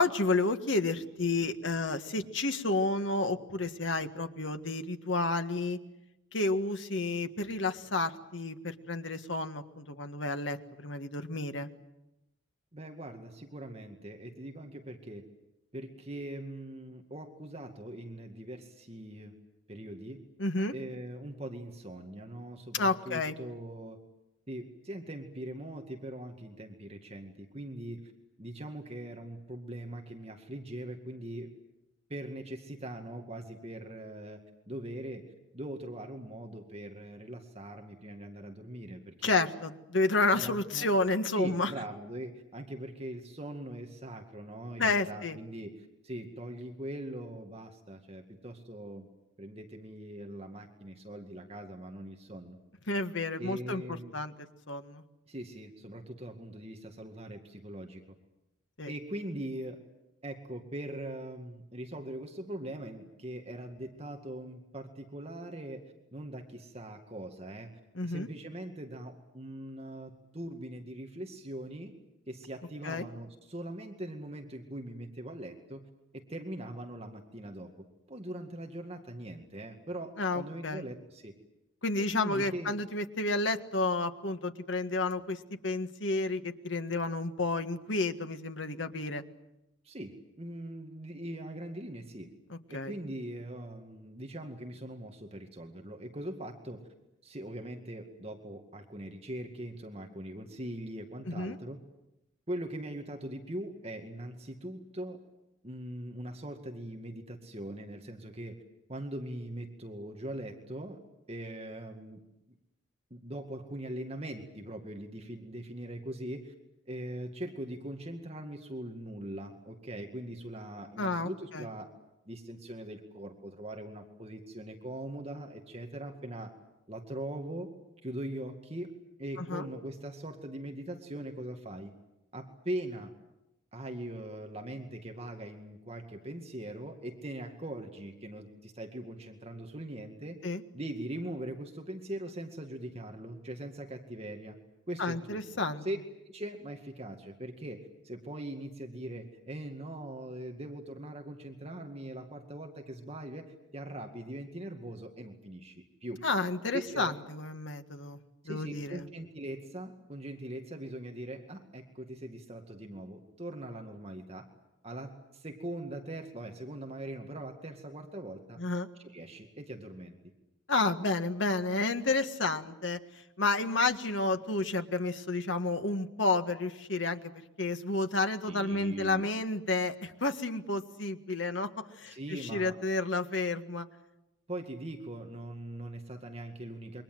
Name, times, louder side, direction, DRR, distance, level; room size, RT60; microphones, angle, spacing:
voice 1, 0.0-5.8 6.3-11.7 20.4-20.7 22.7-23.3 39.2-41.7 44.8-45.4 52.9-54.3 54.7-55.0 58.8-58.9 68.0-68.3 72.8-73.1 80.2-80.9 81.8-89.2 92.5-92.9 101.3-101.6 121.0-121.7 129.4-129.7 140.4-140.6 145.0-145.8 156.2-158.2 158.5-159.1 168.6-168.9 170.7-173.0 173.4-177.3 177.6-181.7 182.0-183.9, left 3 dB, 80° left, 8 dB, 1.8 m, -31 dB
voice 2, 12.7-15.2 15.7-19.3 19.7-20.2 20.7-24.0 24.5-28.1 28.4-31.5 32.1-34.4 34.7-39.4 40.3-40.9 41.3-49.1 49.4-52.6 53.4-54.1 55.3-58.0 58.9-59.8 60.2-71.9 72.3-77.7 78.1-81.3 82.1-82.8 89.8-92.3 92.7-96.9 97.2-101.8 102.5-105.2 105.6-108.6 108.9-111.0 111.3-112.2 113.1-116.5 116.9-121.9 122.3-126.5 126.9-127.7 128.0-128.9 129.2-131.9 132.3-133.1 133.7-140.4 140.7-144.6 144.9-145.4 145.8-146.0 146.3-156.2 156.7-157.1 158.4-164.5 164.8-168.6 169.0-170.2 178.5-179.3 182.1-182.8 184.5-187.0, right 1 dB, 35° right, 4 dB, 2.1 m, -41 dB
27.5 x 24.0 x 7.9 m, 0.91 s
head